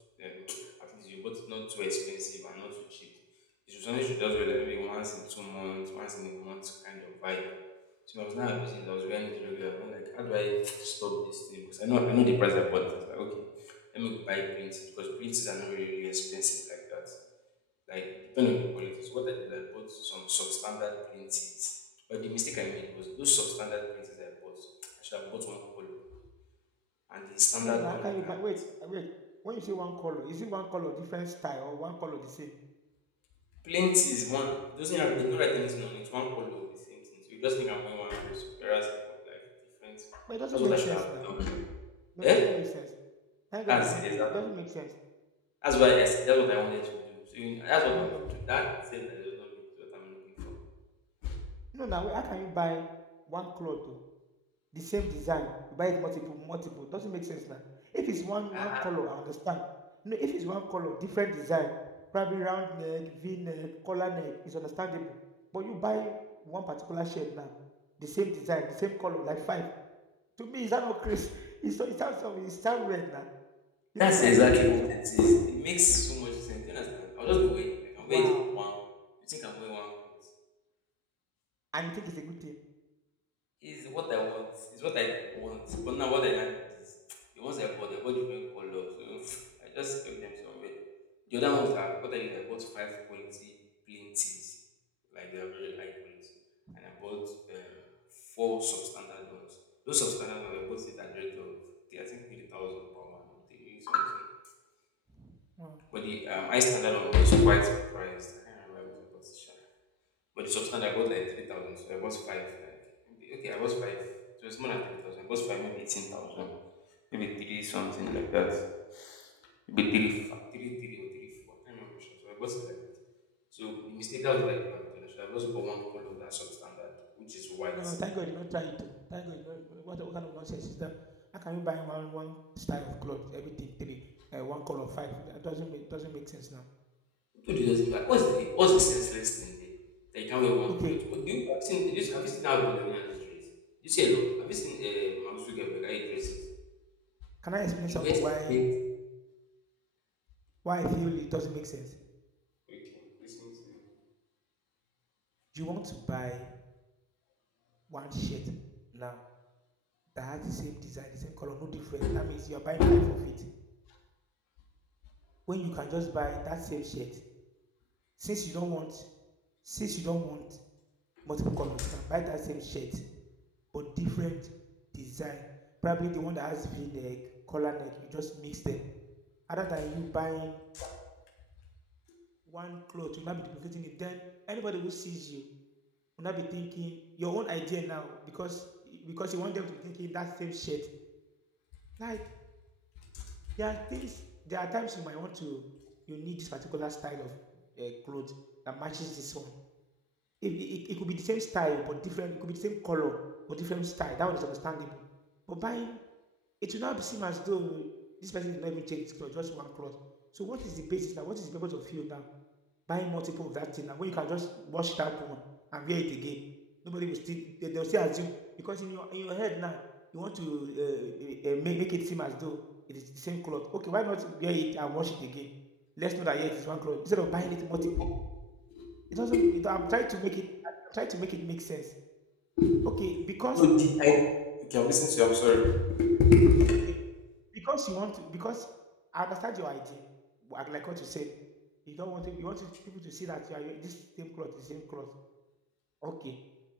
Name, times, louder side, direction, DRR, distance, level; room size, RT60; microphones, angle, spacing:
voice 1, 0.2-3.0 3.7-7.4 8.1-13.4 13.9-17.0 17.9-18.0 18.4-21.7 22.1-24.5 25.1-25.9 27.1-28.3 33.6-37.0 37.3-38.9 39.2-39.4 39.8-40.0 40.5-41.6 42.2-42.4 43.7-44.3 45.6-50.5 51.2-51.3 58.5-58.8 74.0-78.7 79.3-79.9 83.6-84.5 84.7-86.5 87.4-90.7 91.3-93.5 93.9-94.5 95.1-96.2 96.8-97.2 97.5-97.7 98.4-99.4 99.9-101.6 101.9-103.2 103.7-104.2 105.9-108.9 109.3-109.4 110.4-112.8 113.2-114.0 114.4-116.5 117.1-118.5 118.9-119.2 119.7-120.1 120.5-121.1 121.7-121.9 122.2-122.8 123.5-126.9 127.3-127.9 137.5-139.7 140.1-140.7 141.1-143.4 143.8-146.3 147.9-148.2 148.5-148.6 152.7-152.8 153.4-153.5 162.0-162.1 162.8-163.0 180.8-180.9 227.7-228.1 228.7-229.4 232.6-232.8 233.5-234.2 234.7-236.8, left 4 dB, 85° left, 2 dB, 3.2 m, -30 dB
voice 2, 27.6-28.6 28.8-29.0 29.4-32.5 40.3-41.3 42.2-42.9 43.5-44.9 47.9-48.4 51.7-52.8 53.3-54.0 54.7-57.6 57.9-59.6 60.0-61.7 62.1-65.1 65.5-66.1 66.4-67.5 68.0-69.6 70.4-73.2 73.9-74.3 78.0-78.4 81.7-82.6 105.2-105.3 105.6-105.8 127.7-130.9 131.4-134.0 134.3-136.6 140.8-140.9 147.4-148.6 150.6-151.9 155.5-156.5 157.9-158.5 158.9-159.2 160.2-163.0 163.4-163.5 165.5-167.1 168.2-169.0 169.7-170.6 171.3-173.0 173.7-174.4 174.9-175.4 175.8-177.2 177.5-178.8 179.5-180.6 182.5-184.2 184.5-185.4 186.2-190.8 192.0-192.2 193.6-194.2 194.5-195.6 196.1-197.3 197.8-198.2 198.7-199.5 200.4-203.1 203.5-205.0 205.5-206.0 206.6-207.9 208.2-209.9 210.3-212.2 212.9-215.4 215.7-216.4 216.8-218.3 218.6-219.8 220.1-222.6 222.9-225.5 226.0-228.1 229.1-230.4 230.8-231.9 233.0-233.6 237.5-238.7 239.1-240.0 240.4-241.3 241.9-245.1 246.0-246.3, right 2 dB, 10° right, 6 dB, 1.3 m, -36 dB
16.5 x 8.1 x 5.7 m, 1.1 s
cardioid pair, 160°, 39 cm